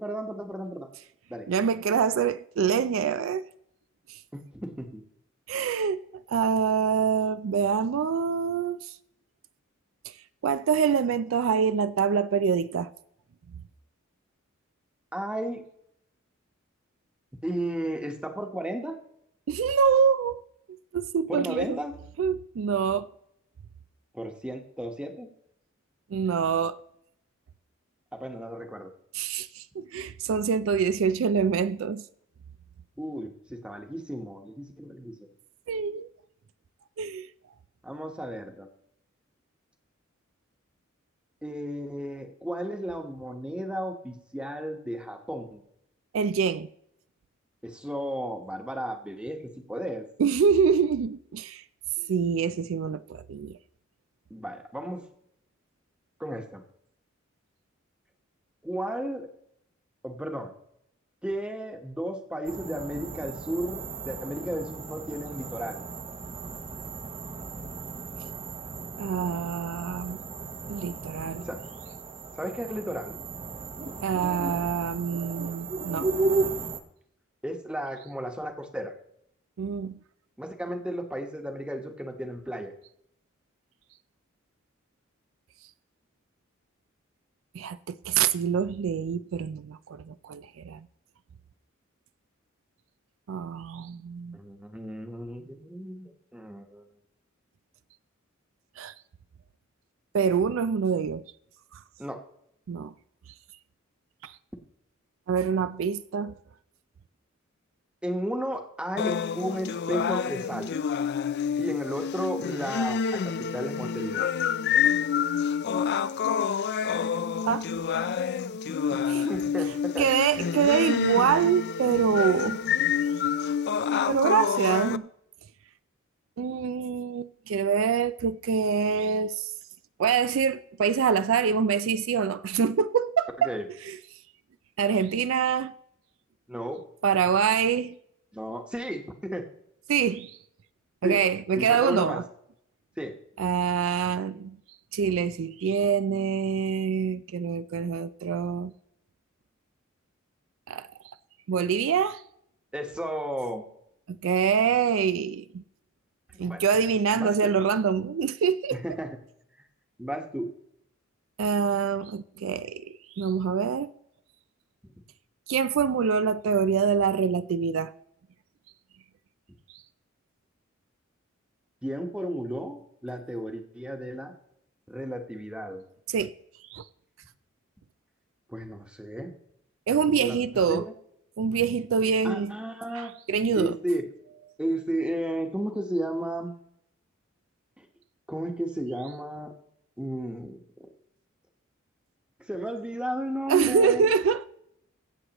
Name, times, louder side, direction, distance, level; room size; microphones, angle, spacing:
voice 1, 0.0-0.9 1.3-1.5 4.3-5.0 15.1-15.6 17.4-19.0 21.3-21.9 24.1-25.3 28.1-28.9 33.0-35.3 37.8-38.7 41.4-45.6 47.6-50.1 54.3-55.0 56.2-56.6 58.6-59.3 60.0-60.5 61.2-65.8 71.4-71.6 72.4-73.1 77.4-78.9 80.4-82.7 94.3-96.8 102.0-102.2 108.0-110.7 111.6-114.3 118.9-120.1 133.4-133.7 136.5-136.8 138.3-139.5 141.0-141.2 141.5-142.2 143.0-143.1 152.7-153.6 156.3-156.6 157.1-157.5 158.7-159.2 160.0-160.5 171.8-174.3 174.9-175.8 178.5-179.3 180.2-180.4 180.7-180.9 182.2-183.1 183.5-184.1 184.6-186.5 187.8-187.9 188.3-189.5 190.0-190.9 192.5-194.1, right 1 dB, 5° right, 1.1 m, -33 dB
voice 2, 1.5-3.5 4.1-4.2 5.5-6.0 6.3-8.9 10.4-12.9 19.5-20.4 20.9-21.8 22.2-23.1 26.1-26.8 29.1-32.0 35.7-36.1 37.0-37.3 46.1-46.7 50.2-51.6 52.0-53.6 69.0-70.2 70.7-71.4 74.0-76.1 79.6-80.0 87.5-90.9 93.3-94.4 98.8-98.9 100.1-101.2 101.7-101.8 102.7-102.9 104.2-104.4 105.3-106.3 114.8-114.9 117.5-117.7 119.1-119.2 120.0-122.6 124.1-125.1 126.4-129.5 130.0-133.5 133.8-134.0 134.8-135.7 137.0-138.0 139.9-140.4 141.0-142.2 143.4-144.6 144.9-148.7 150.7-150.9 151.5-152.2 154.1-155.6 156.4-158.8 161.4-163.9 165.5-167.9 176.1-176.3 176.7-176.8 179.9-180.9 181.4-182.5 182.9-183.8 193.5-194.5, right 6 dB, 70° right, 0.4 m, -25 dB
sound 1, 62.4-76.8, right 3 dB, 30° right, 0.7 m, -35 dB
sound 2, 109.0-125.0, left 7 dB, 55° left, 0.4 m, -28 dB
23.5 x 7.9 x 3.0 m
head